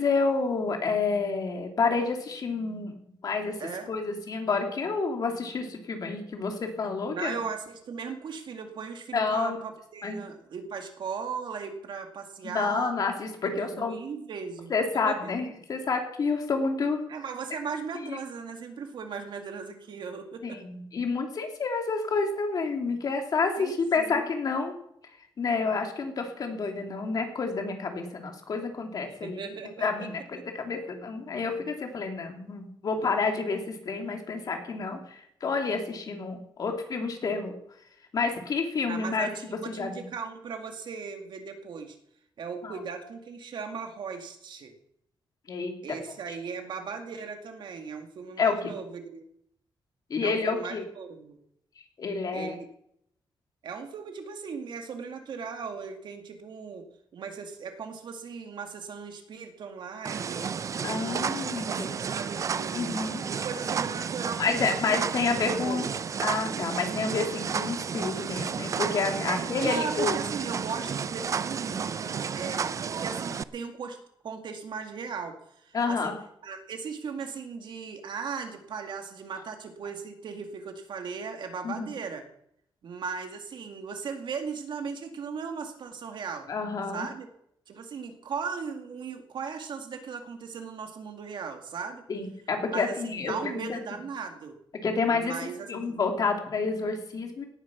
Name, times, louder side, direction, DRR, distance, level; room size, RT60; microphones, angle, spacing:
voice 1, 0.0-2.9 3.2-7.4 9.1-9.6 10.0-10.2 12.4-14.0 14.7-17.0 18.0-18.2 20.4-24.8 25.4-37.6 38.1-40.0 42.6-42.8 45.5-45.8 48.4-48.7 50.1-50.8 52.0-52.5 60.8-61.7 62.7-63.2 64.4-65.8 66.2-70.1 75.7-76.2 81.6-81.9 86.5-87.1 92.1-93.8 94.7-97.4, left 4 dB, 45° left, 4 dB, 2.6 m, -29 dB
voice 2, 3.6-3.9 7.1-12.9 13.4-14.7 15.1-15.3 17.1-20.6 23.6-24.3 29.2-30.1 38.9-42.0 42.4-44.7 45.8-49.2 50.2-51.4 52.3-52.7 53.6-56.8 57.1-60.5 60.9-62.9 63.3-65.1 65.4-65.9 69.3-74.0 74.2-75.4 75.6-76.1 76.4-82.2 82.8-86.5 86.9-87.3 87.7-92.0 92.6-94.6 95.1-96.0, right 5 dB, 65° right, 5 dB, 2.2 m, -37 dB
sound 1, 60.0-73.4, right 6 dB, 40° right, 0.4 m, -32 dB
17.5 x 9.6 x 6.1 m, 0.72 s
wide cardioid pair, 170°, 9 cm